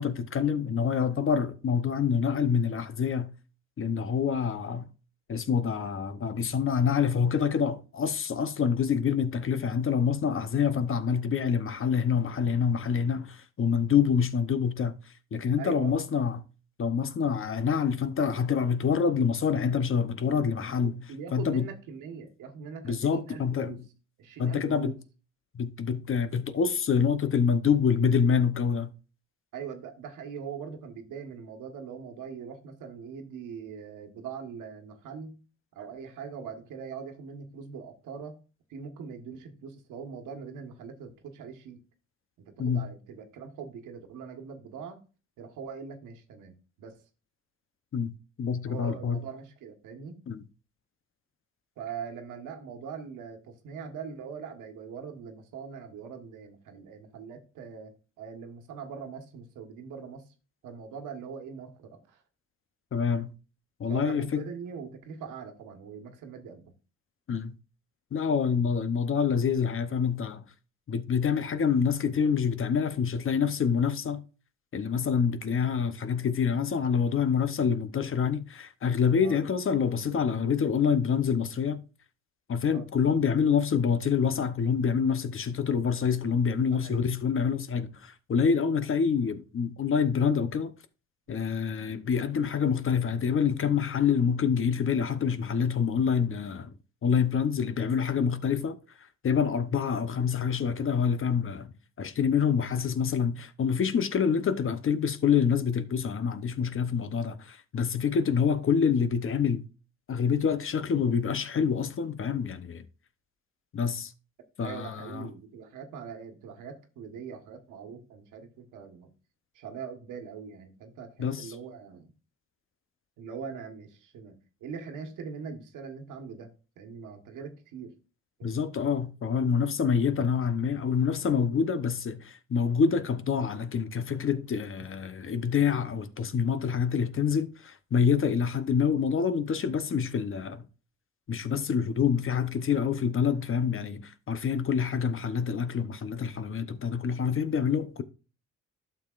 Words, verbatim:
أنت بتتكلم إن هو يعتبر موضوع إنه نقل من الأحذية، لأن هو اسمه ده بقى بيصنع نعل، فهو كده كده قص أصلا جزء كبير من التكلفة. يعني أنت لو مصنع أحذية فأنت عمال تبيع لمحل هنا ومحل هنا ومحل هنا ومندوب ومش مندوب وبتاع. لكن أنت لو ايوه. مصنع لو مصنع نعل فأنت هتبقى بتورد لمصانع، يعني أنت مش هتبقى بتورد لمحل. فأنت بياخد بت... منك كميه، ياخد منك اربعين بالظبط. الف فأنت جوز، فأنت عشرين الف كده بت... جوز. بت... بت... بتقص نقطة المندوب والميدل مان والجو ده. ايوه، ده, ده حقيقي. هو برضو كان بيتضايق من الموضوع ده، اللي هو موضوع يروح مثلا يدي بضاعه لمحل او اي حاجه، وبعد كده يقعد ياخد مني فلوس بالقطاره، في ممكن ما يدوليش الفلوس. اصل هو الموضوع ما بين المحلات، انت ما بتاخدش عليه شيك، انت بتاخد مم. على- بتبقى الكلام حبي كده، تقول له انا اجيب لك بضاعه، يروح هو قايل لك ماشي تمام بس. مم. بص كده على هو الحوار. الموضوع ماشي كده، فاهمني؟ مم. فلما لا، موضوع التصنيع ده اللي هو لا بقى بيورد لمصانع، بيورد لمحل محلات، آه، آه، لمصانع بره مصر، مستوردين بره مصر. فالموضوع بقى اللي هو ايه، موفر اكتر، تمام. سواء والله مجهود فك... بدني وتكلفة اعلى طبعا، ومكسب مادي اكبر. مم. لا، هو الموضوع, الموضوع لذيذ الحقيقة، فاهم انت؟ بت... بتعمل حاجة من ناس كتير مش بتعملها، فمش هتلاقي نفس المنافسة اللي مثلا بتلاقيها في حاجات كتيرة. يعني مثلا على موضوع المنافسة اللي منتشرة، يعني أغلبية، يعني اه. انت مثلا لو بصيت على أغلبية الأونلاين براندز المصرية، عارفين اه. كلهم بيعملوا نفس البناطيل الواسعة، كلهم بيعملوا نفس التيشيرتات الأوفر سايز، كلهم بيعملوا ده نفس الهوديز، حقيقي. كلهم بيعملوا نفس حاجة. قليل أول ما تلاقي أونلاين براند أو كده آه، بيقدم حاجه مختلفه. يعني تقريبا الكم محل اللي ممكن جايين في بالي، حتى مش محلات، هم اونلاين آه، اونلاين براندز اللي بيعملوا حاجه مختلفه. تقريبا اربعه او خمسه حاجه شبه كده، هو اللي فاهم آه، اشتري منهم وحاسس مثلا. هو مفيش مشكله ان انت تبقى بتلبس كل اللي الناس بتلبسه، انا ما عنديش مشكله في الموضوع ده. بس فكره ان هو كل اللي بيتعمل اغلبيه الوقت شكله ما بيبقاش حلو اصلا، فاهم يعني؟ بس ف ايوه، ده حقيقي. بتبقى حاجات مع بتبقى حاجات تقليدية وحاجات معروفة ومش عارف ايه، فما- مش عليها اقبال قوي يعني. فانت هتحس اللي بس هو اللي هو انا مش ايه اللي خلاني اشتري منك بالسعر اللي انت عامله ده، فاهمني؟ ما انت غيرك كتير. بس بالظبط. اه فهو المنافسه ميته نوعا ما، او المنافسه موجوده بس موجوده كبضاعه، لكن كفكره آه، ابداع او التصميمات الحاجات اللي بتنزل ميته الى حد ما. والموضوع ده منتشر بس مش في ال- مش في بس الهدوم، في حاجات كتير قوي في البلد، فاهم يعني؟ عارفين كل حاجه، محلات الاكل ومحلات الحلويات وبتاع ده كله، عارفين بيعملوا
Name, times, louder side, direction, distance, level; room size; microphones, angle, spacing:
voice 1, 0.0-3.3 3.8-4.9 5.3-15.0 15.3-16.4 16.8-21.7 22.8-23.8 24.4-24.9 25.5-28.9 42.6-42.9 47.9-48.1 48.4-49.2 50.3-50.4 62.9-63.3 63.8-64.4 67.3-67.5 68.1-70.4 70.9-74.2 74.7-81.8 82.5-90.7 91.3-96.7 97.0-98.8 99.2-109.6 110.1-112.8 113.7-114.1 114.6-115.3 121.2-121.5 128.4-140.7 141.3-148.0, left 6 dB, 45° left, 0.9 m, -26 dB
voice 2, 15.6-16.0 20.8-23.8 24.2-24.9 29.5-35.4 35.7-38.4 38.7-41.8 42.4-45.0 45.4-47.0 48.7-50.2 51.8-60.2 60.6-62.2 63.9-66.7 79.2-79.4 82.7-82.9 86.7-87.1 114.6-119.1 119.5-122.1 123.2-126.5 126.8-127.9 128.4-128.7, right 6 dB, 90° right, 1.5 m, -42 dB
11.5 x 6.9 x 2.5 m
cardioid pair, 90°, 30 cm